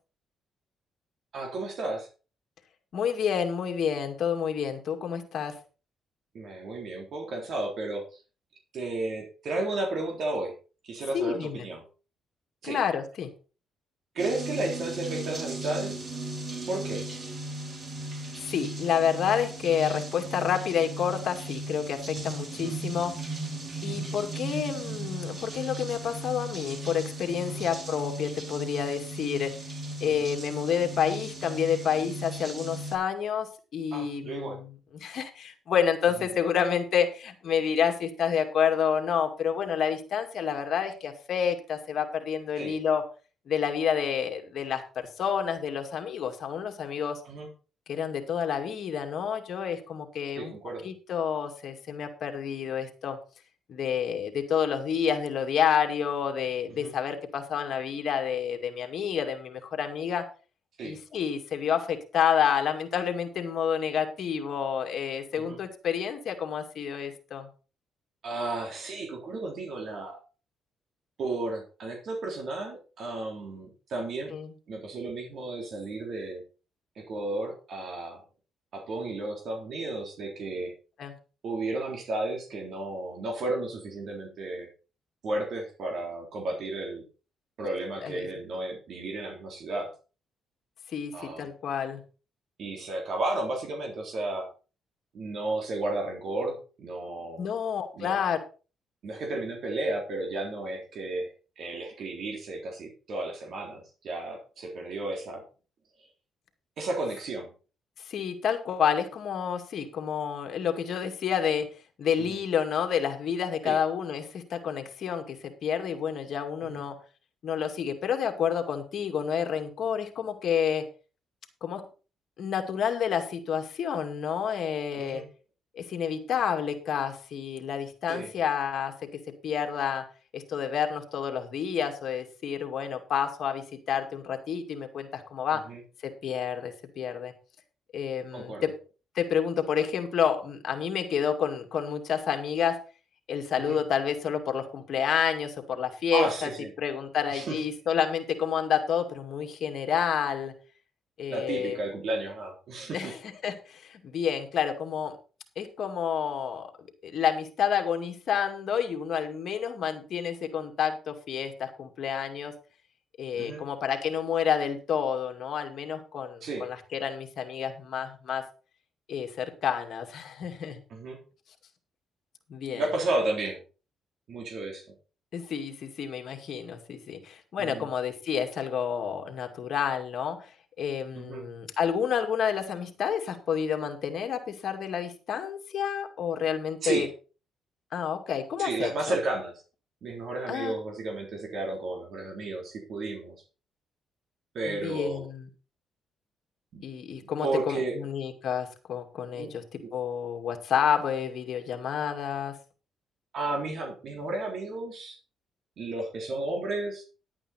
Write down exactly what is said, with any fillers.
Ah, ¿cómo estás? Muy bien, muy bien, todo muy bien. ¿Tú cómo estás? Me muy bien, un poco cansado, pero te traigo una pregunta hoy. Quisiera Sí, saber tu dime. opinión. Sí. Claro, sí. ¿Crees que la distancia afecta a las amistades? ¿Por qué? Sí, la verdad es que respuesta rápida y corta, sí, creo que afecta muchísimo. ¿Y por qué? mm, ¿Por qué es lo que me ha pasado a mí? Por experiencia propia, te podría decir. Eh, me mudé de país, cambié de país hace algunos años Ah, y, yo igual. mm, bueno, entonces Ujú. seguramente me dirás si estás de acuerdo o no, pero bueno, la distancia la verdad es que afecta, se va perdiendo el Sí. hilo de la vida de, de las personas, de los amigos, aún los amigos Ujú. que eran de toda la vida, ¿no? Yo es como que Sí, un concuerdo. poquito se, se me ha perdido esto de, de todos los días, de lo diario, de, de Ujú. saber qué pasaba en la vida de, de mi amiga, de mi mejor amiga. Y Sí. sí, se vio afectada, lamentablemente en modo negativo. Eh, según tu Ujú. experiencia, ¿cómo ha sido esto? Ah, sí, concuerdo contigo. La por anécdota personal, am, también Sí. me pasó lo mismo de salir de Ecuador a Japón y luego a Estados Unidos, de que eh, hubieron amistades que no no fueron lo suficientemente fuertes para combatir el problema que es eh, el no, eh, vivir en la misma ciudad, sí, sí, am, tal cual. y se acabaron básicamente, o sea, no se guarda rencor, no No, no claro. no es que terminó en pelea, pero ya no es que el escribirse casi todas las semanas, ya se perdió esa esa conexión. Sí, tal cual, es como, sí, como lo que yo decía de del Ujú. hilo, ¿no? De las vidas de cada Sí. uno, es esta conexión que se pierde y bueno, ya uno Ujú. no no lo sigue. Pero de acuerdo contigo, no hay rencor, es como que como natural de la situación, ¿no? Ujú. Eh, es inevitable casi, la Sí. distancia hace que se pierda esto de vernos todos los días o de decir, bueno, paso a visitarte un ratito y me cuentas cómo va, Ujú. se pierde, se pierde. Em, Concuerdo. te te pregunto, por ejemplo, mm, a mí me quedó con con muchas amigas el Ujú. saludo tal vez solo por los cumpleaños o por las Ah, sí, fiestas y sí. preguntar allí solamente cómo anda todo, pero muy general. La típica del Eh, cumpleaños, ajá. bien, claro, como es como la amistad agonizando y uno al menos mantiene ese contacto, fiestas, cumpleaños, eh, Ujú. como para que no muera del todo, ¿no? Al menos con, con Sí. las que eran mis amigas más, más eh, cercanas. Ujú. Me ha Bien. pasado también mucho eso. Sí, sí, sí, me imagino, sí, sí. Bueno, Ujú. como decía, es algo natural, ¿no? Ujú. Em, ¿alguna, alguna de las amistades has podido mantener a pesar de la distancia o Sí, realmente? Ah, ok, ¿cómo sí, has las más hecho? cercanas. Mis mejores Ah, amigos básicamente se quedaron como mejores amigos, sí pudimos, pero bien. ¿Y, y cómo te porque comunicas co- con, ellos? ¿Tipo WhatsApp, eh, videollamadas? a mis, am- mis mejores amigos, los que son hombres,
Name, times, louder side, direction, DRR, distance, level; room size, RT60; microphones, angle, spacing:
voice 1, 1.3-2.1 6.3-8.2 8.7-10.5 10.8-11.8 12.6-12.8 14.1-16.1 16.7-17.0 22.6-22.7 23.9-24.1 27.5-27.6 30.0-30.2 33.9-34.6 42.6-42.7 47.2-47.5 50.4-50.9 56.7-56.9 60.8-61.0 65.3-65.6 68.2-70.2 71.2-74.3 74.7-76.4 77.0-78.2 78.7-80.7 81.4-84.7 85.2-87.0 87.6-89.9 91.1-91.5 92.6-94.5 95.1-97.5 97.9-98.2 99.0-101.3 101.6-105.4 106.0-106.1 106.8-107.5 112.3-112.4 113.6-113.8 116.6-116.9 125.0-125.3 128.1-128.3 135.7-135.8 138.3-138.7 143.6-143.8 146.1-146.7 147.3-147.6 151.3-153.1 163.3-163.6 166.4-166.6 170.9-171.2 172.7-173.6 174.3-174.8 177.6-177.9 181.1-181.5 186.8-187.1 188.6-189.5 190.0-193.3 194.5-195.3 196.7-196.8 197.2-198.0 199.3-199.5 203.3-205.2 205.8-207.0, right 2 dB, 65° right, 1 dB, 3.8 m, -33 dB
voice 2, 2.9-5.6 11.1-11.6 12.6-13.3 18.4-23.4 23.8-29.5 30.0-43.0 43.5-47.2 47.9-50.5 50.8-53.2 53.7-60.2 60.8-67.5 74.3-74.5 81.0-81.2 88.0-88.3 90.9-92.0 97.4-98.4 108.0-111.7 112.0-117.0 117.4-120.9 121.6-121.8 122.4-125.2 125.8-130.0 130.3-135.6 136.0-137.3 137.9-138.7 139.1-142.8 143.3-146.5 146.8-150.5 151.2-151.8 152.9-155.1 155.6-162.5 163.2-168.4 169.1-170.8 172.5-172.9 175.3-180.5 180.8-187.1 187.9-189.2 190.5-190.7 194.7-195.5 196.8-202.6, left 8 dB, 65° left, 5 dB, 2.3 m, -29 dB
sound 1, 14.2-33.0, right 1 dB, 35° right, 4.5 m, -37 dB
11.5 x 8.8 x 4.4 m, 0.35 s
cardioid pair, 90°, 0 cm